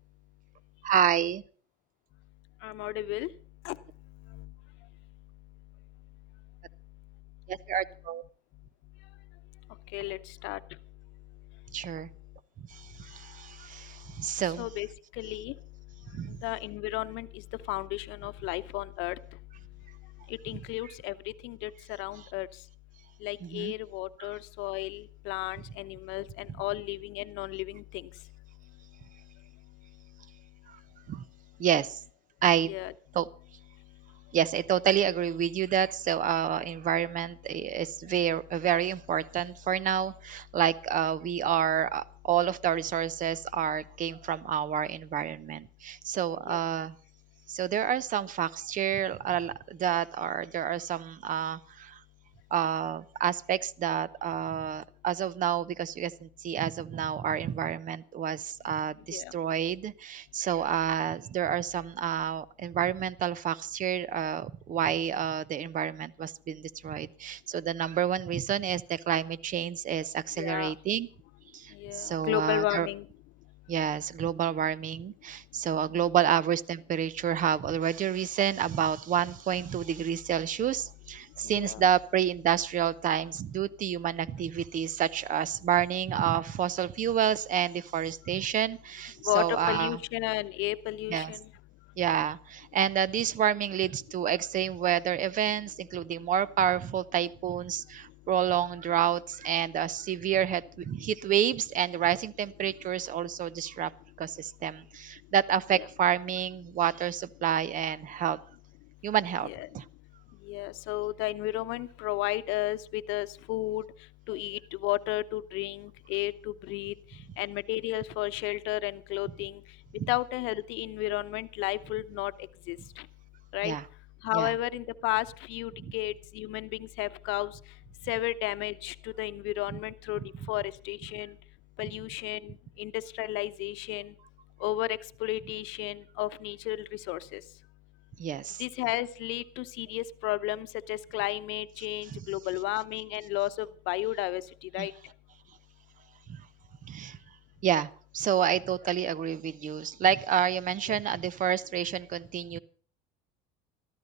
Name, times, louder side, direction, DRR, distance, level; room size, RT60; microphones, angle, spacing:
voice 1, 0.8-1.4 7.5-8.2 11.7-12.1 12.7-14.7 16.1-16.4 22.2-22.3 23.4-23.7 24.2-24.3 30.7-30.8 31.1-31.2 31.6-32.0 32.4-32.7 33.1-33.3 34.3-46.9 47.5-52.0 52.5-71.1 71.5-72.9 73.7-90.0 91.1-91.3 92.0-103.9 104.2-108.4 109.0-109.8 120.0-120.1 123.6-123.8 124.3-124.5 125.8-125.9 129.7-129.8 130.1-130.2 131.8-131.9 138.2-138.6 142.1-142.2 144.8-144.9 146.3-146.4 146.8-147.2 147.6-147.9 148.1-152.6, right 9 dB, 40° right, 20 dB, 0.8 m, -29 dB
voice 2, 2.6-3.3 3.6-3.8 4.3-4.5 9.9-10.6 14.6-14.9 15.2-15.5 16.4-17.4 17.7-19.2 20.3-21.1 21.4-22.5 23.2-28.1 32.7-32.9 46.5-46.6 59.1-59.3 70.4-70.7 71.8-73.1 81.5-81.8 89.2-91.4 105.7-105.8 109.4-109.7 110.4-113.8 114.3-116.9 117.4-119.6 120.1-122.3 122.7-123.0 123.5-123.8 124.2-127.5 128.1-130.2 130.5-131.3 131.8-134.1 134.6-137.4 138.6-144.9 150.9-151.0, left 18 dB, 70° left, 14 dB, 0.8 m, -33 dB
13.5 x 13.5 x 5.3 m, 0.43 s
supercardioid pair, 105°, 21 cm